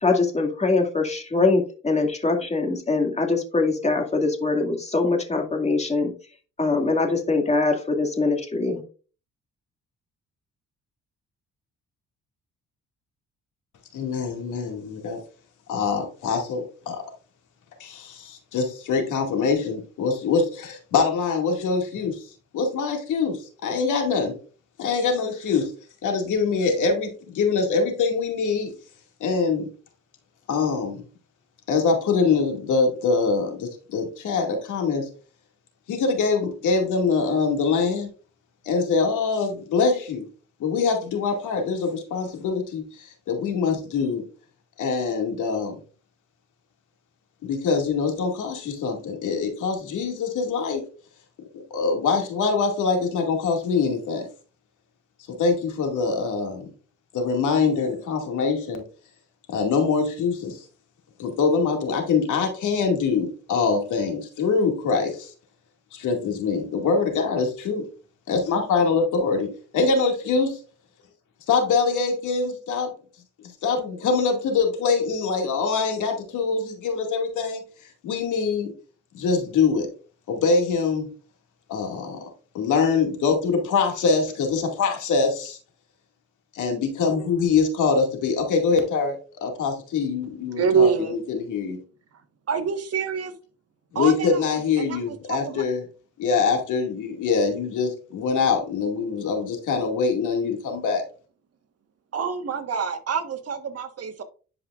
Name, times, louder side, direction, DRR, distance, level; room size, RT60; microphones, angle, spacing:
voice 1, 0.0-6.1 6.6-8.8, left 3 dB, 20° left, 2 dB, 2.2 m, -23 dB
voice 2, 13.9-15.2 15.7-17.0 17.8-22.3 22.5-24.3 24.8-25.7 26.0-28.7 29.2-29.7 30.5-31.0 31.7-35.1 35.9-38.1 38.6-40.2 40.6-44.2 44.8-45.8 47.4-50.8 51.5-54.3 55.3-56.7 57.1-58.9 59.5-60.6 61.2-65.3 65.9-67.9 68.3-70.6 71.5-72.9 73.6-77.6 78.0-78.7 79.1-79.9 80.3-81.1 81.7-82.2 82.5-85.6 86.5-91.8 93.9-95.8 96.2-101.0, left 4 dB, 80° left, 3 dB, 2.2 m, -24 dB
voice 3, 90.6-91.2 92.5-93.3 93.9-94.4 94.8-95.6 102.1-104.2, right 6 dB, 55° right, 7 dB, 1.3 m, -25 dB
11.0 x 5.0 x 2.5 m, 0.37 s
cardioid pair, 90°, 30 cm